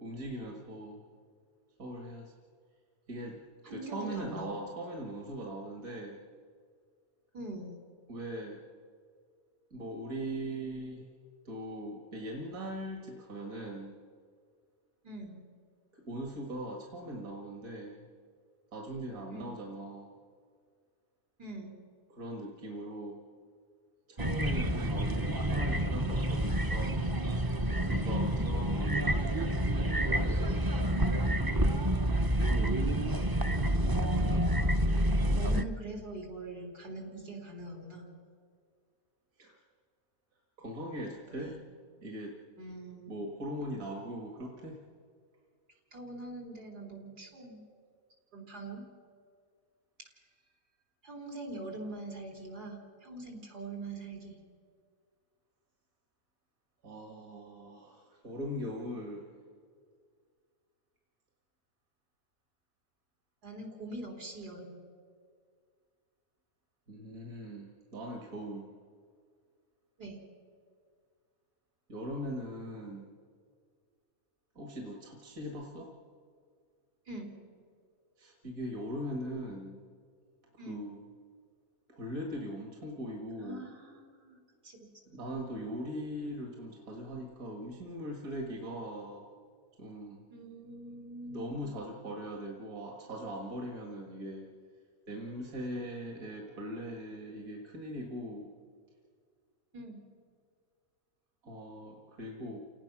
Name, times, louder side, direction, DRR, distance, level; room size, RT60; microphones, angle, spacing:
voice 1, 0.0-1.0 1.8-2.3 3.1-3.5 3.7-6.2 8.1-8.6 9.7-11.0 11.4-14.0 16.1-18.0 18.7-20.1 22.1-23.2 24.1-29.2 30.0-30.8 39.4-39.6 40.6-41.6 42.0-42.4 43.1-44.8 56.8-59.3 66.9-68.7 71.9-73.1 74.6-75.9 78.2-79.8 80.7-81.0 81.9-83.6 85.1-89.3 89.8-90.2 91.3-94.5 95.1-98.5 101.4-102.6, equal, 60° right, 1 dB, 2.3 m, -40 dB
voice 2, 3.6-4.6 7.3-7.8 15.0-15.4 19.3-19.6 21.4-21.8 28.3-28.5 30.2-30.9 32.5-32.9 34.2-34.4 35.4-38.1 41.3-41.6 42.6-43.2 45.9-47.6 48.3-48.8 50.0-50.1 51.0-54.4 63.4-64.8 70.0-70.2 77.1-77.7 80.6-80.9 83.4-84.9 90.3-91.8 99.7-100.0, right 2 dB, 80° right, 1 dB, 4.3 m, -44 dB
sound 1, 24.2-35.6, right 1 dB, 30° right, 0.4 m, -28 dB
29.5 x 18.0 x 6.0 m, 2.1 s
omnidirectional pair, 1.7 m